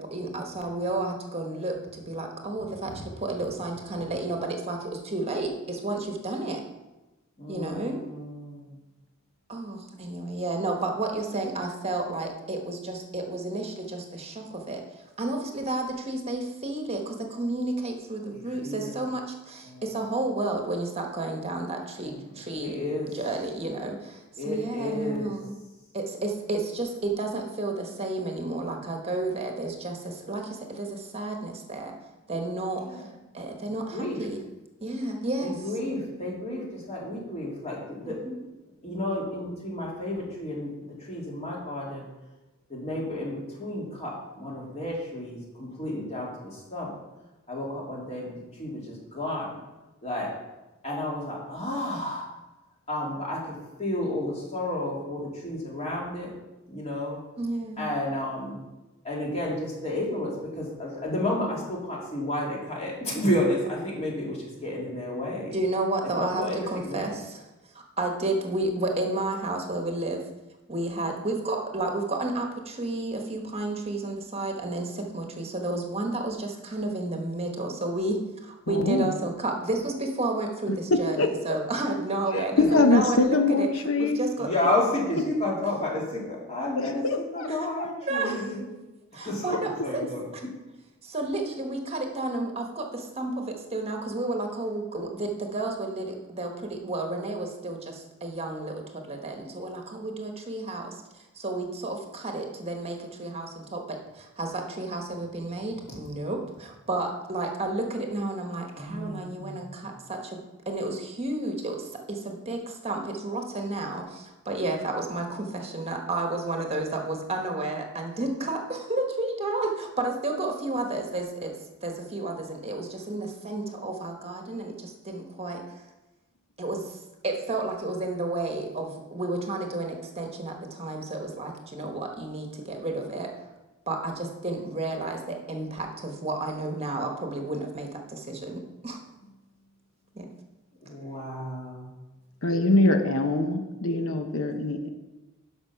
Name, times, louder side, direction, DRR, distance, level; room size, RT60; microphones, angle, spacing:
voice 1, 0.0-6.6 7.5-8.0 9.5-14.8 15.2-22.8 23.1-25.5 25.9-31.9 32.3-33.1 33.3-34.4 34.8-35.6 38.0-38.4 57.4-57.9 65.5-67.4 68.0-70.2 70.7-83.7 84.0-84.5 87.5-87.6 88.0-88.5 89.1-89.7 91.0-101.0 101.3-110.4 110.7-121.5 121.8-125.8 126.6-133.3 133.9-139.0 140.1-140.3, right 2 dB, 30° right, 3 dB, 1.2 m, -31 dB
voice 2, 7.4-8.8 18.3-19.0 19.6-19.8 22.0-23.1 24.4-25.3 32.8-33.1 33.9-34.2 35.4-38.2 38.8-40.7 41.0-42.1 42.7-46.9 47.5-49.6 50.0-50.3 50.8-52.3 52.9-56.3 56.7-57.2 57.8-58.6 59.0-65.6 66.2-67.2 82.6-82.7 84.4-87.0 87.3-88.7 89.2-89.6 89.8-90.2 108.8-109.7 140.8-141.9, left 1 dB, 30° left, -3 dB, 2.9 m, -31 dB
voice 3, 78.7-79.2 80.7-81.6 82.3-84.7 85.2-85.3 86.7-87.9 88.1-88.2 89.4-89.6 90.0-90.1 142.4-144.9, left 2 dB, 80° left, 6 dB, 0.9 m, -24 dB
12.0 x 5.5 x 5.6 m, 1.0 s
head